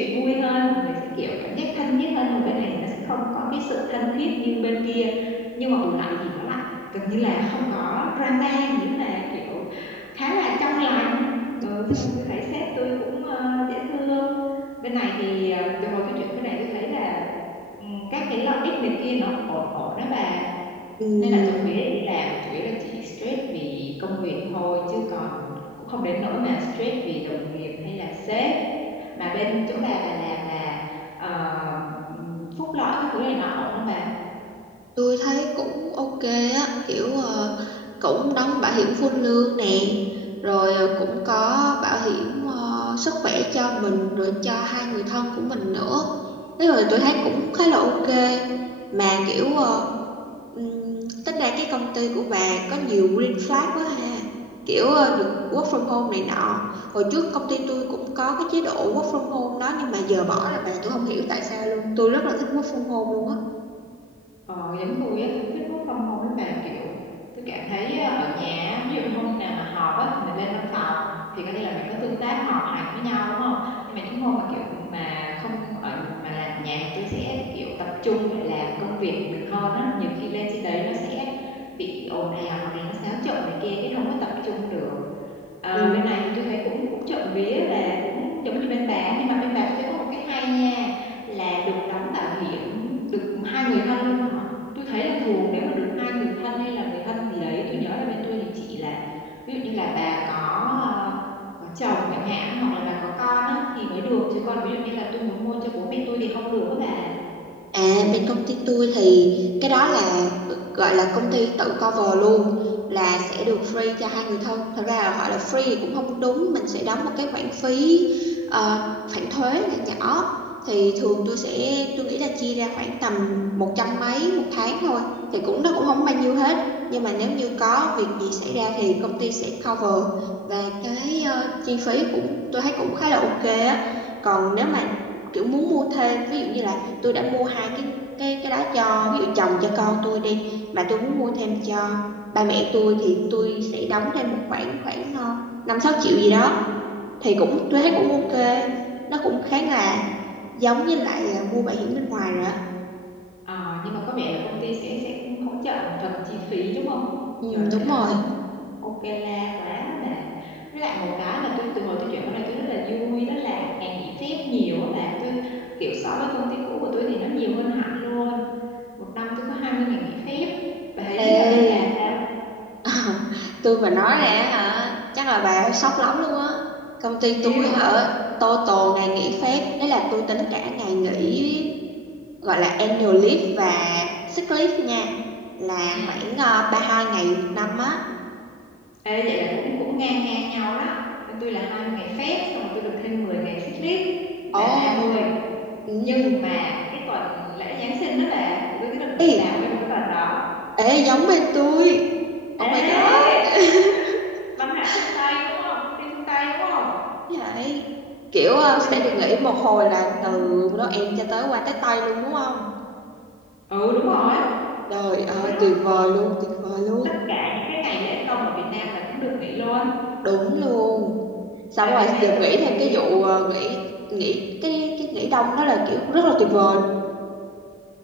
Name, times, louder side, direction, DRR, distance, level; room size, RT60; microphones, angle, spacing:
voice 1, 0.0-11.3 11.6-17.2 17.8-20.4 21.2-25.5 25.8-28.5 29.0-34.1 55.5-55.7 64.5-67.0 67.3-77.7 78.0-84.2 84.4-85.0 85.6-94.5 94.7-99.0 99.5-101.2 101.6-107.1 147.9-148.3 153.5-157.1 157.5-158.5 158.8-168.5 169.0-170.5 171.0-172.2 177.3-177.8 185.9-186.2 189.0-190.9 191.3-194.0 194.5-195.3 196.0-200.4 202.6-203.4 203.9-204.1 204.6-207.0 208.8-209.6 210.1-210.5 213.7-214.4 215.3-215.7 217.3-219.9 221.7-223.0, left 1 dB, 40° left, -3 dB, 3.7 m, -25 dB
voice 2, 21.0-21.6 35.0-40.0 40.4-46.1 46.6-48.4 48.9-49.8 50.5-54.2 54.7-56.6 56.9-63.4 85.7-85.9 107.7-112.5 112.9-118.8 119.1-120.2 120.6-125.0 125.3-126.6 126.9-130.1 130.4-133.8 134.2-134.9 135.3-136.8 137.0-142.0 142.3-145.4 145.7-146.6 147.2-148.7 149.1-150.0 150.6-152.6 157.4-158.2 171.2-171.8 172.8-176.6 177.0-178.1 178.4-181.7 182.4-185.1 185.6-188.0 194.5-195.1 195.9-196.3 199.2-199.4 200.8-202.0 202.6-204.2 204.8-205.2 207.3-207.8 208.3-212.7 214.9-216.3 216.6-217.2 220.2-221.1 221.7-223.8 224.1-226.8, right 1 dB, 25° right, 2 dB, 2.2 m, -21 dB
27.5 x 14.5 x 8.3 m, 2.4 s
head